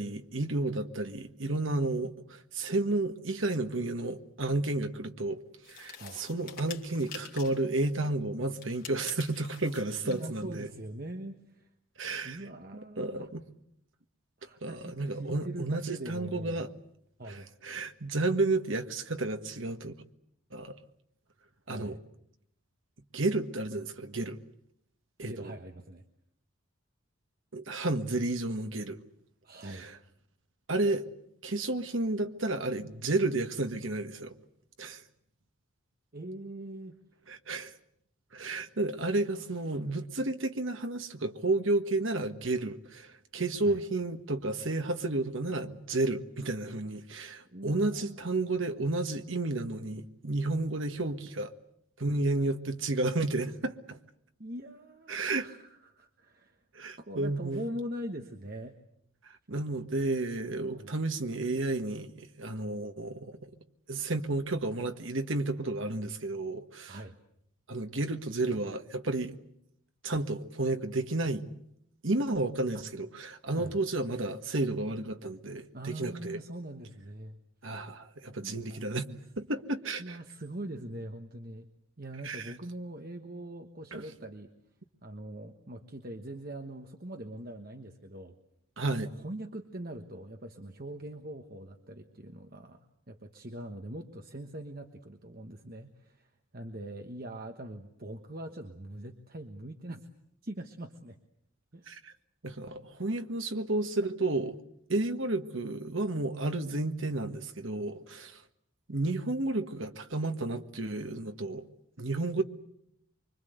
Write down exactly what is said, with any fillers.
医療だったり、いろんなあの、専門以外の分野の案件が来ると、はい。その案件に関わる英単語をまず勉強するところからスタートなんで、いや、そうですよね。いやー、あーなんか聞いてるだけお同じでも、単語がはい。ジャンルによって訳し方が違うとか、ああの、はい。ゲルってあるじゃないですか、ゲル。えっと、ゲル、はい、ありますね。反ゼリー状のゲル。はい。あれ、化粧品だったらあれ、ジェルで訳さないといけないんですよ。えー、であれがその物理的な話とか工業系ならゲル、化粧はい。品とか整髪料とかならジェルみたいな風にう同じわ単語で同じ意味なのに日本語で表記が文野によって違うみたいな。ー、いやー、これ途方もないですね。なので、僕はい。試しに エーアイ にあの先方の許可をもらって入れてみたことがあるんですけど、はい。あのゲルとジェルはやっぱりちゃんと翻訳できない。今はわかんないですけど、あのはい。当時はまだ精度が悪かったのでできなくああ、て、そうなんですね。ああ、やっぱ人力だね。いや、すごいですね、本当に。いや、なんか僕も英語をこう喋ったり、あの、まあ、聞いたり、全然あの、そこまで問題はないんですけど、はい。もう翻訳ってなると、やっぱりその表現方法だったりっていうのが、やっぱり違うので、もっと繊細になってくると思うんですね。なんで、いやー、多分僕はちょっと絶対向いてない気がしますね。だから翻訳の仕事をしてると、英語力はもうある前提なんですけど、日本語力が高まったなっていうのと、日本語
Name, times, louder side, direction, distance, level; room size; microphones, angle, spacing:
voice 1, 0.0-5.4 5.7-10.7 12.0-12.4 13.0-13.4 14.6-16.7 17.3-20.0 20.5-20.8 21.7-22.0 23.1-24.4 25.2-25.5 27.5-29.0 29.7-29.9 30.7-31.1 31.4-34.3 34.8-35.0 37.3-37.7 38.3-51.5 52.0-54.0 55.1-55.5 56.7-57.6 59.2-63.4 63.9-67.0 67.7-69.3 70.0-71.5 72.0-76.4 77.6-79.1 79.4-80.2 82.2-82.5 83.9-84.0 88.8-89.1 101.9-102.1 102.4-104.6 104.9-108.4 108.9-111.7 112.0-112.4, right 2 dB, 70° right, 1.6 m, -32 dB
sound 1, 5.6-7.7 8.5-10.3, left 8 dB, 45° left, 3.1 m, -47 dB
voice 2, 10.0-11.7 12.2-13.3 14.4-16.6 17.2-17.5 21.7-22.0 25.2-26.0 29.4-29.9 36.1-37.0 43.6-43.8 47.5-48.2 54.4-56.6 57.0-58.7 60.7-60.9 66.9-67.2 72.7-72.8 73.5-73.8 75.7-77.4 78.4-79.2 80.0-81.7 82.0-84.5 85.0-88.3 89.2-100.1 100.4-101.2 101.7-101.9, right 1 dB, 45° right, 1.4 m, -42 dB
25.5 x 24.0 x 8.1 m
head